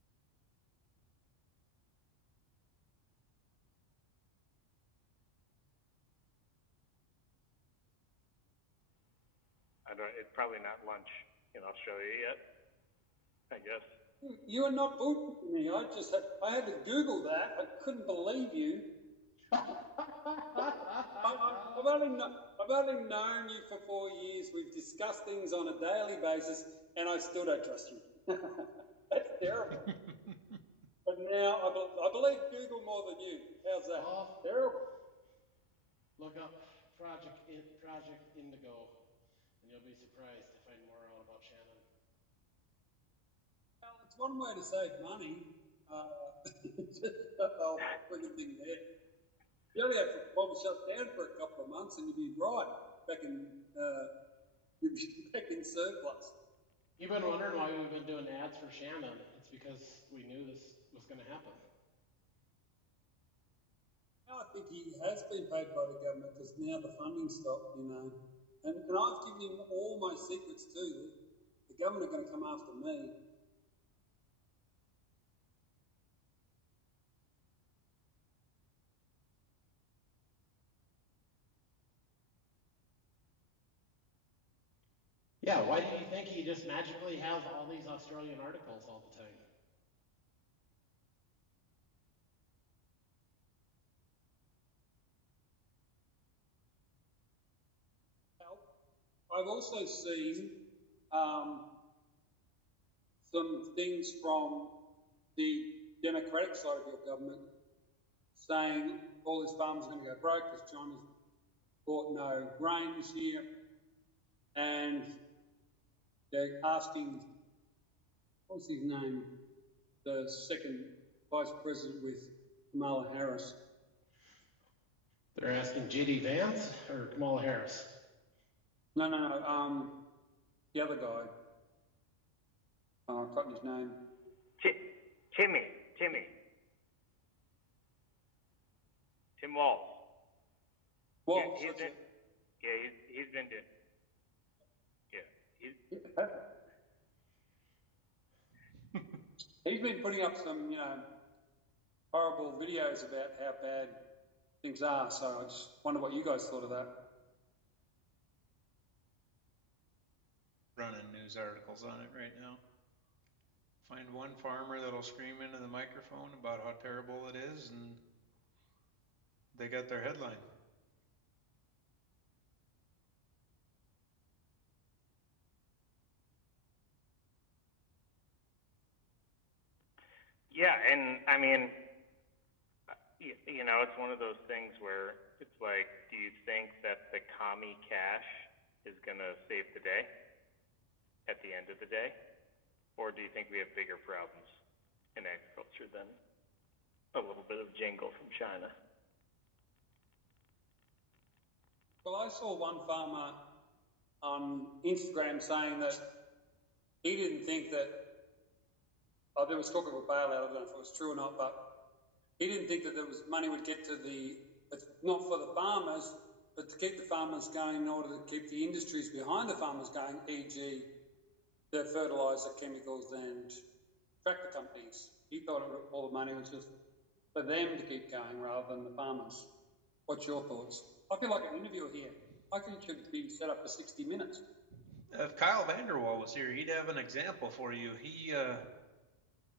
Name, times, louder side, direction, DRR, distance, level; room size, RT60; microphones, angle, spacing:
voice 1, 9.9-11.2 11.5-12.4 13.5-13.9 47.8-48.0 134.6-134.8 135.3-135.7 136.0-136.3 139.4-139.8 141.3-141.9 142.6-143.6 145.1-145.3 145.6-145.7 180.0-180.2 180.5-181.7 183.2-185.1 185.6-185.9 186.1-188.5 188.8-190.1 191.3-192.1 193.0-194.4 195.2-195.4 195.7-196.1 197.1-198.8, left 5 dB, 40° left, 13 dB, 1.2 m, -37 dB
voice 2, 14.2-15.2 15.4-18.8 21.2-22.3 22.6-26.6 27.0-28.0 28.3-28.7 29.1-29.8 31.1-34.1 34.4-34.8 43.8-45.5 45.9-46.3 47.0-47.1 47.4-47.8 48.1-48.8 49.7-50.1 50.4-52.7 53.1-54.1 54.8-55.1 55.3-56.3 64.3-68.2 68.6-71.1 71.8-73.1 98.4-98.6 99.3-100.5 101.1-101.6 103.3-104.7 105.4-105.6 106.0-107.4 108.5-108.9 109.2-111.0 111.9-113.4 114.5-115.1 116.3-117.2 118.5-119.2 120.0-120.9 121.3-122.3 122.7-123.5 129.0-129.9 130.7-131.3 133.1-134.0 141.3-141.9 145.9-146.3 149.6-151.0 152.1-153.9 154.6-156.9 202.0-203.3 204.2-206.0 207.0-207.9 209.4-211.5 212.4-214.4 215.0-216.1 216.6-220.8 221.7-223.6 224.2-226.6 227.3-229.4 230.1-230.8 231.1-232.1 232.5-234.3, equal, 5° right, 4 dB, 2.9 m, -38 dB
voice 3, 20.0-21.9 33.9-34.3 36.2-38.9 39.6-41.8 57.0-59.2 59.6-61.6 85.4-89.4 124.1-124.4 125.4-127.8, left 3 dB, 70° left, -2 dB, 3.3 m, -40 dB
voice 4, 30.3-30.6 148.7-149.0 160.8-162.6 163.9-168.0 169.5-170.4 234.8-238.7, right 4 dB, 80° right, 8 dB, 2.4 m, -40 dB
27.0 x 23.0 x 7.9 m, 1.2 s
omnidirectional pair, 1.3 m